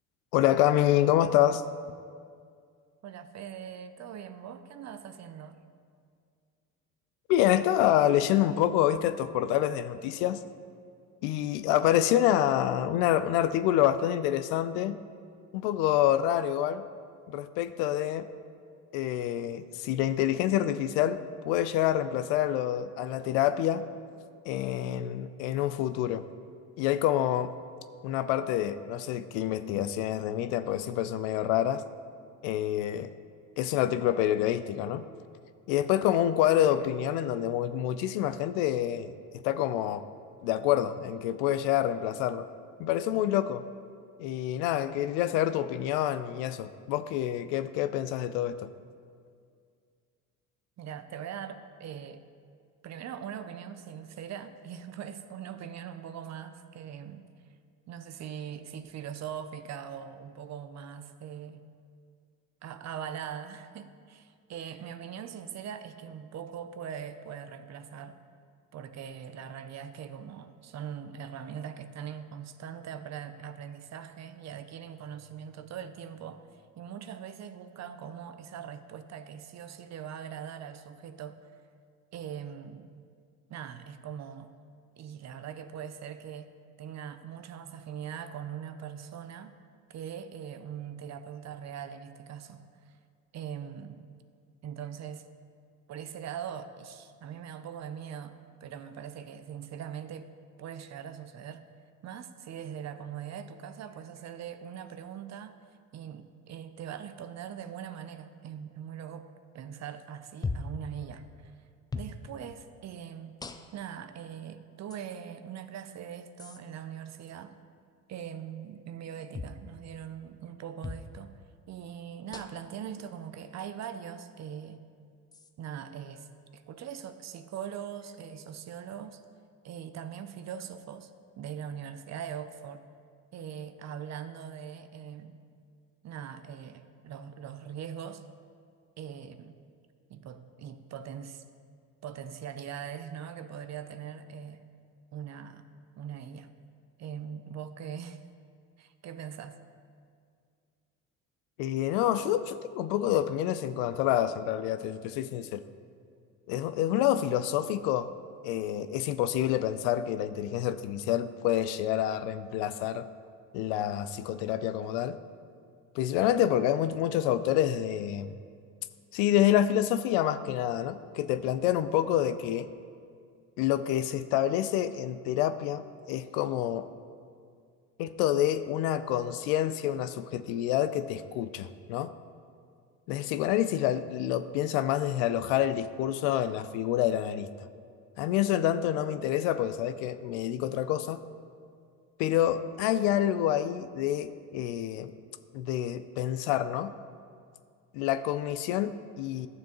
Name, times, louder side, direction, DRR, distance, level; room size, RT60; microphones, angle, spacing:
voice 1, 0.3-1.6 7.3-10.4 11.2-15.0 15.5-16.8 17.3-18.3 18.9-23.8 24.5-26.2 26.8-27.5 28.0-31.8 32.4-33.1 33.6-35.1 35.7-39.1 39.4-40.0 40.4-42.5 42.8-43.6 44.2-48.7 151.6-155.6 156.5-158.1 158.4-163.1 163.5-165.2 165.9-168.3 169.1-172.7 173.6-176.9 178.0-182.1 183.1-187.5 188.2-191.2 192.2-195.1 195.5-196.9 197.9-199.5, left 12 dB, 70° left, 12 dB, 0.5 m, -27 dB
voice 2, 3.0-5.6 50.8-52.2 52.8-57.3 57.9-61.7 62.6-68.2 68.7-76.4 76.8-81.4 82.1-82.9 83.5-84.5 85.0-86.5 86.8-89.6 89.9-92.9 93.3-94.1 94.6-95.2 95.9-100.3 100.6-101.6 102.0-105.6 105.9-109.3 109.5-111.5 111.9-113.4 113.7-117.5 118.1-121.4 121.7-124.8 125.6-126.3 126.5-129.2 129.6-131.1 131.4-132.8 133.3-135.4 136.0-138.2 139.0-139.6 140.1-141.4 142.0-144.6 145.1-145.6 146.0-146.5 147.0-148.3 148.8-149.6, right 8 dB, 40° right, 10 dB, 0.6 m, -41 dB
sound 1, 110.4-110.8 111.9-112.2 113.4-113.9 114.9-115.0 116.4-116.6 119.3-119.6 120.8-121.1 122.3-122.7 123.8-123.9 125.3-125.5, left 4 dB, 10° left, 0.3 m, -37 dB
12.0 x 7.0 x 3.0 m, 2.2 s
hypercardioid pair, 70°, 42 cm